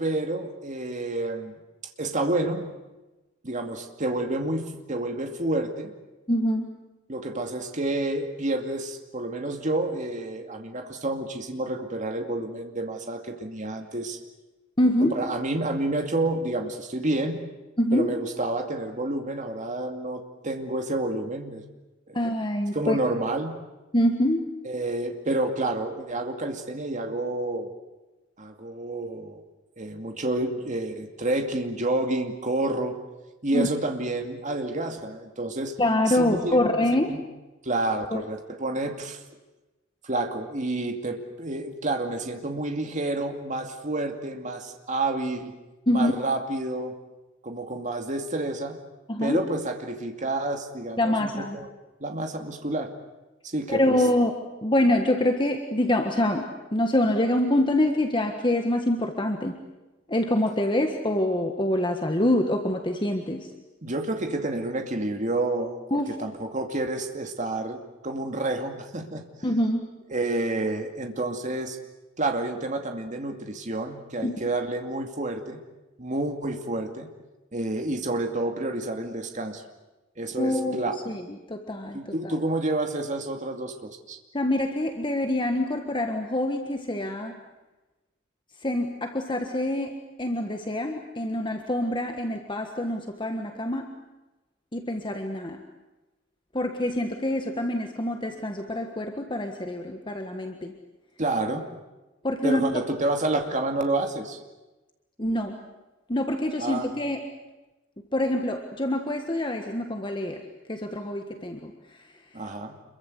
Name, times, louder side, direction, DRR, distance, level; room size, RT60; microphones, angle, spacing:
voice 1, 0.0-1.5 2.0-2.7 3.4-5.9 7.1-14.2 15.1-17.4 17.9-21.6 22.1-22.3 22.7-23.6 24.6-27.7 28.4-29.4 29.8-33.0 33.4-35.7 36.1-37.2 37.6-39.2 40.0-45.5 45.9-46.9 47.4-48.8 49.2-51.7 52.0-52.9 53.4-54.0 63.8-69.3 70.1-71.8 72.2-75.6 76.0-77.1 77.5-79.6 80.2-81.0 81.9-84.2 101.2-101.7 102.4-104.4 106.6-106.9 112.3-112.8, right 2 dB, 40° right, 4 dB, 2.4 m, -29 dB
voice 2, 6.3-6.7 14.8-15.2 17.8-18.1 22.1-23.0 23.9-24.5 33.5-33.7 35.8-37.1 38.1-38.2 45.9-46.1 49.1-49.4 51.0-51.6 53.7-54.3 54.6-59.5 60.1-63.5 65.9-66.1 69.4-69.9 74.2-74.3 80.4-80.8 81.1-81.2 81.5-82.0 82.2-82.3 84.3-87.3 88.6-89.9 90.2-93.9 94.7-95.6 96.5-100.7 102.2-102.7 105.2-105.6 106.1-107.2 108.1-110.4 110.7-111.7, left 1 dB, 25° left, 4 dB, 1.6 m, -25 dB
27.5 x 22.5 x 8.0 m, 1.1 s
head